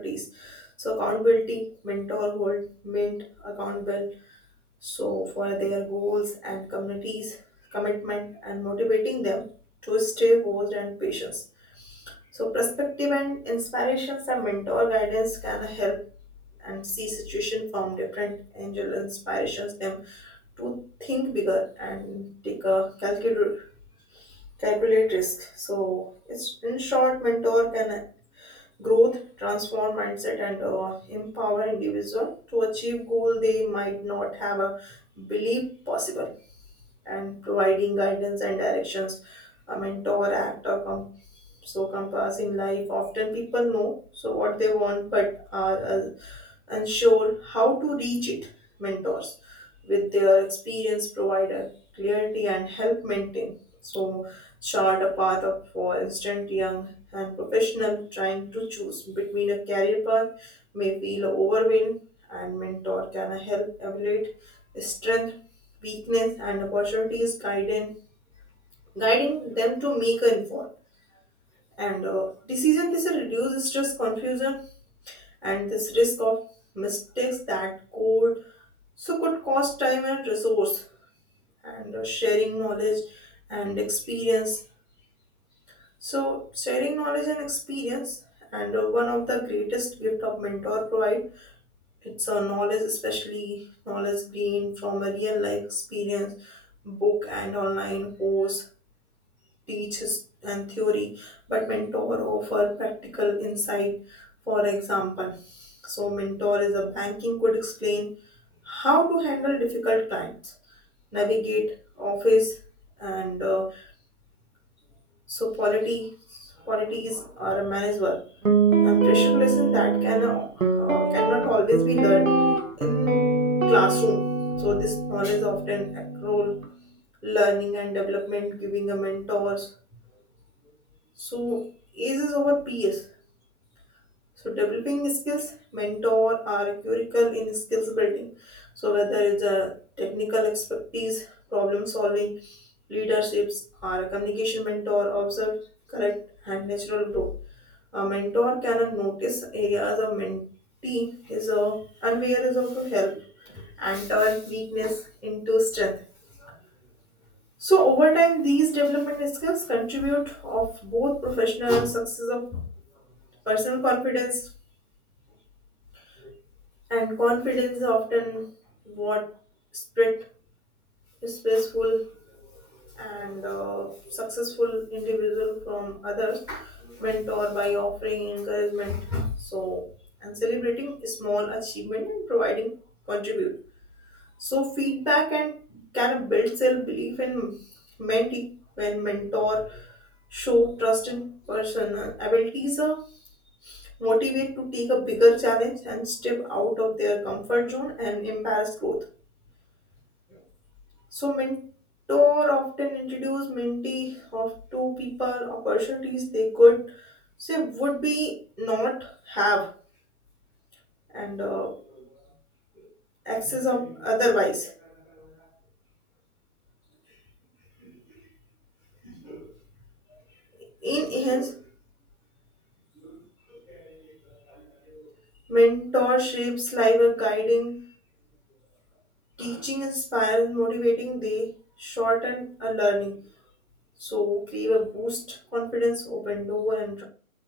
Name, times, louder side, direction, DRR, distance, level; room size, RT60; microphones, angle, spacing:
voice 1, 0.0-4.1 4.8-7.4 7.7-9.4 9.9-11.4 11.8-16.0 16.6-23.6 24.6-28.0 28.4-36.3 37.0-41.1 41.6-48.4 48.8-51.7 51.9-53.5 53.8-61.9 62.3-64.3 64.7-65.3 65.8-67.9 68.9-70.7 71.8-74.6 75.0-76.4 76.7-78.4 79.0-80.8 81.6-84.6 86.0-88.2 88.5-91.5 92.0-96.6 96.8-98.6 99.7-108.1 108.6-110.5 111.1-112.6 113.0-113.9 115.3-118.2 118.8-120.5 120.7-122.3 122.8-123.2 123.7-124.2 124.5-126.5 127.2-129.7 131.2-131.7 131.9-133.1 134.4-139.7 140.0-142.6 142.9-145.6 145.9-147.3 147.9-150.4 150.8-155.9 156.4-156.5 157.6-162.6 163.4-164.5 166.2-166.3 166.9-168.5 168.8-169.3 169.7-170.2 171.2-172.0 173.0-179.8 180.2-182.7 183.1-183.5 184.4-185.5 185.9-187.6 188.0-188.5 188.8-189.9 190.3-193.0 193.6-199.0 201.1-201.6 202.1-207.1 207.4-209.7 211.1-212.2 213.2-214.9 215.2-215.3 217.8-217.9 219.0-219.5 220.8-221.6 223.0-223.2 223.5-224.0 224.5-224.6 224.9-225.0 225.5-227.8 229.4-231.5 231.8-233.2 234.0-237.0, left 1 dB, 5° right, -5 dB, 1.5 m, -26 dB
Guitar, 118.4-126.6, right 4 dB, 65° right, 2.1 m, -23 dB
8.7 x 4.1 x 4.2 m, 0.37 s
figure-of-eight pair, 140°, 43 cm